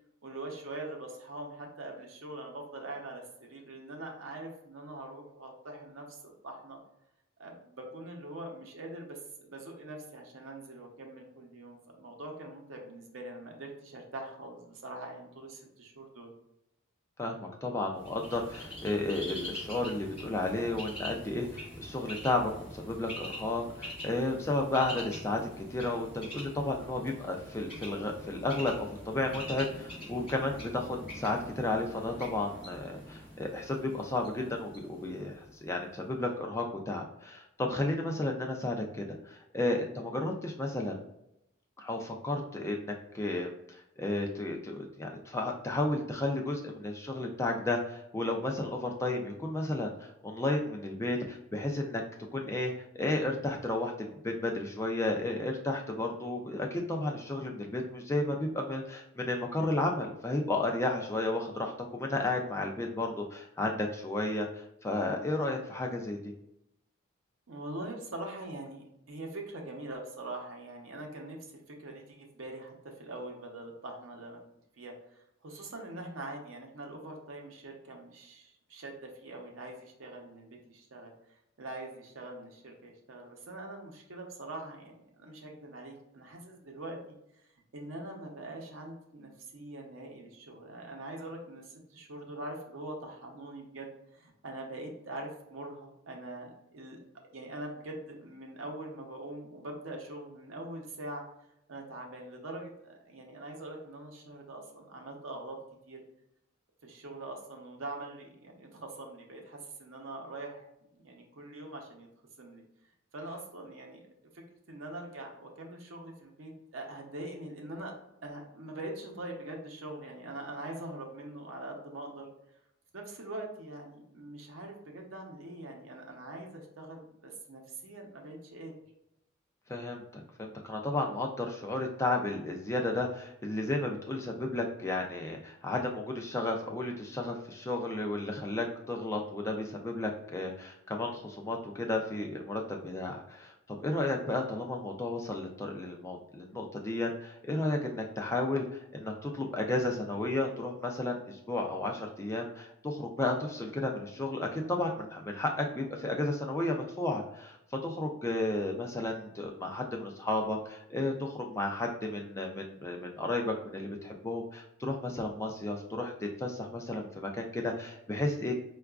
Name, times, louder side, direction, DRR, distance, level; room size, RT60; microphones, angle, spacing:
voice 1, 0.2-6.8 7.4-16.3 67.5-71.4 71.7-74.4 74.8-87.1 87.7-97.0 97.3-101.2 101.7-105.6 105.9-106.0 106.8-110.7 111.0-112.1 112.4-112.6 113.1-114.0 114.3-117.9 118.2-122.3 122.9-128.7, right 2 dB, 75° right, 1 dB, 0.7 m, -43 dB
voice 2, 17.2-41.0 41.8-52.0 52.3-66.3 129.7-168.5, left 2 dB, 15° left, 1 dB, 0.3 m, -33 dB
Bird, 18.0-35.8, left 1 dB, 5° right, 1.3 m, -44 dB
4.6 x 2.3 x 2.3 m, 0.81 s
head